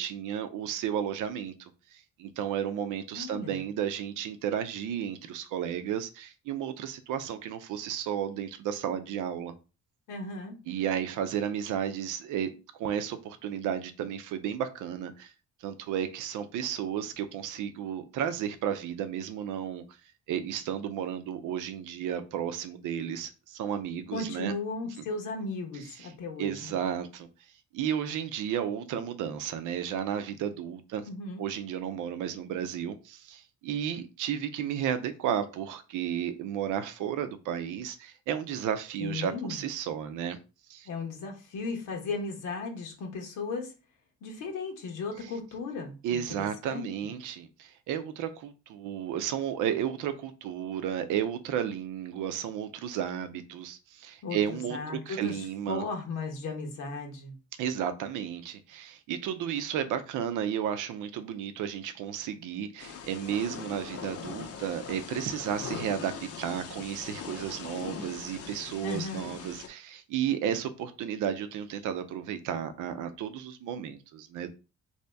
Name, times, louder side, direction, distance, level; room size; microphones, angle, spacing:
voice 1, 0.0-9.5 10.7-15.3 15.6-19.8 20.3-24.5 26.0-26.1 26.4-27.3 27.7-31.1 31.4-40.4 40.7-40.9 46.0-55.9 57.6-74.5, right 9 dB, 85° right, 0.6 m, -33 dB
voice 2, 3.1-3.6 10.1-10.6 24.1-26.7 31.0-31.5 39.0-39.6 40.9-43.7 44.2-46.8 54.2-57.3 68.8-69.3, left 3 dB, 90° left, 1.1 m, -36 dB
Thunder / Rain, 62.8-69.7, left 6 dB, 50° left, 0.6 m, -41 dB
2.8 x 2.8 x 3.4 m
cardioid pair, 90°, 30 cm